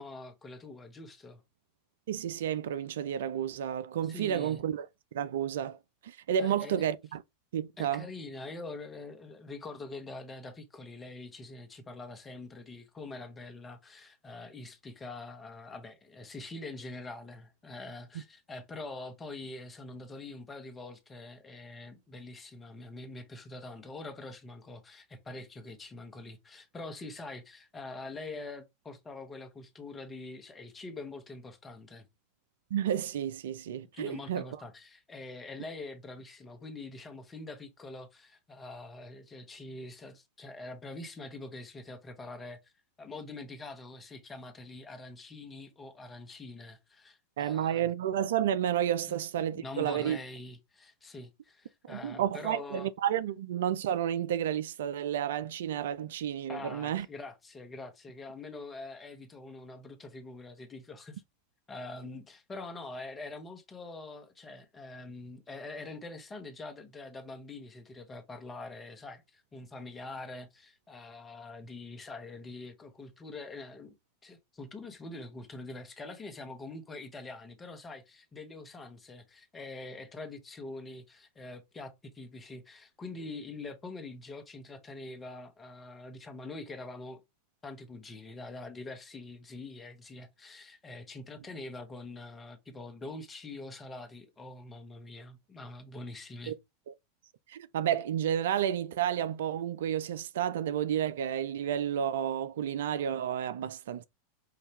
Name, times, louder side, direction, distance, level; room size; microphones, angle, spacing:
voice 1, 0.0-1.4 4.1-4.6 6.4-6.8 7.8-32.1 33.9-42.7 43.0-47.9 49.5-52.9 56.5-61.2 61.7-74.0 74.2-87.2 87.6-96.5, left 2 dB, 20° left, 1.2 m, -44 dB
voice 2, 2.1-4.9 5.1-5.8 6.0-7.2 7.5-8.1 32.7-34.4 47.4-50.2 51.9-57.1 96.5-96.6 96.9-97.0 97.5-104.0, right 10 dB, 65° right, 0.3 m, -31 dB
5.7 x 2.7 x 3.4 m
figure-of-eight pair, 90°, 0 cm